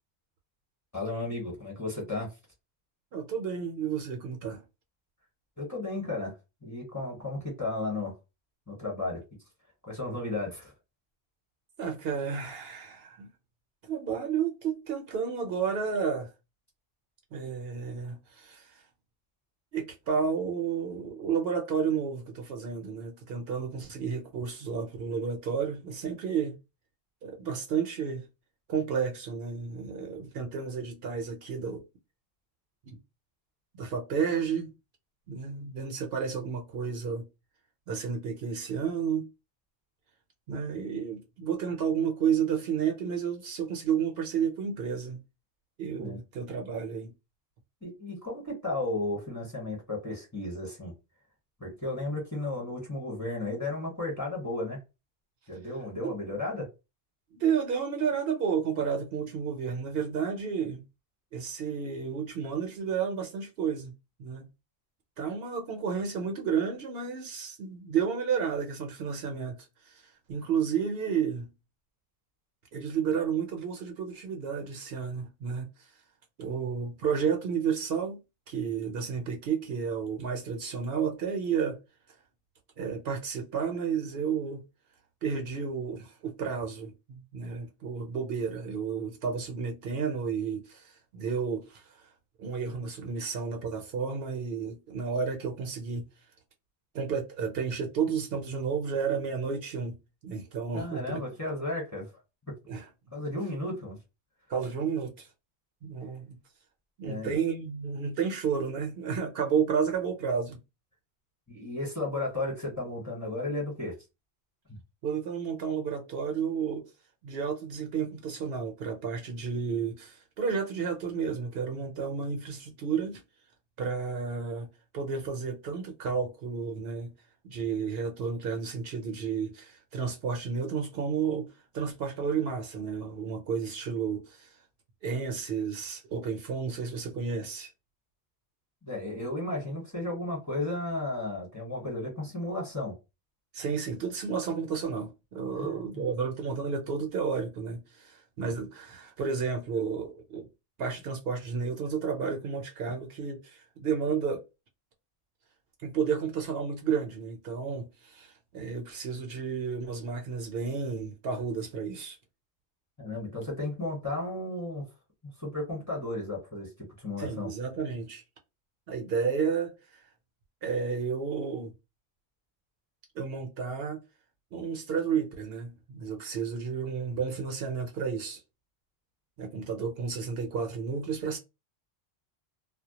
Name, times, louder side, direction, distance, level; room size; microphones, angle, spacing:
voice 1, 0.9-2.3 5.6-6.3 6.6-8.1 8.7-9.2 9.8-10.7 46.0-46.2 47.8-50.9 51.6-54.8 55.5-56.6 100.7-102.1 102.7-104.0 107.0-107.4 111.5-113.9 114.7-114.8 138.8-142.9 145.5-146.0 163.0-164.8 165.4-166.7 167.0-167.5, left 2 dB, 15° left, 1.0 m, -34 dB
voice 2, 3.1-4.6 11.8-13.3 13.8-16.3 17.3-18.8 19.7-26.6 27.2-28.3 28.7-31.8 32.9-33.0 33.7-34.7 35.3-37.3 37.9-39.2 40.5-45.2 45.8-47.1 56.0-56.1 57.3-60.8 61.3-63.9 64.2-64.5 65.2-71.5 72.7-75.7 76.4-78.2 78.5-81.8 82.8-84.6 85.2-92.1 92.4-96.1 96.9-100.0 100.2-101.2 102.7-102.9 104.5-105.3 105.8-106.4 107.0-110.6 115.0-116.9 117.2-123.2 123.8-124.7 124.9-127.1 127.4-134.6 135.0-137.7 143.5-150.5 150.8-154.4 155.8-162.2 167.2-168.2 168.9-170.0 170.6-171.7 173.2-174.0 174.5-178.4 179.4-181.4, right 6 dB, 70° right, 0.8 m, -31 dB
2.1 x 2.1 x 2.8 m
omnidirectional pair, 1.1 m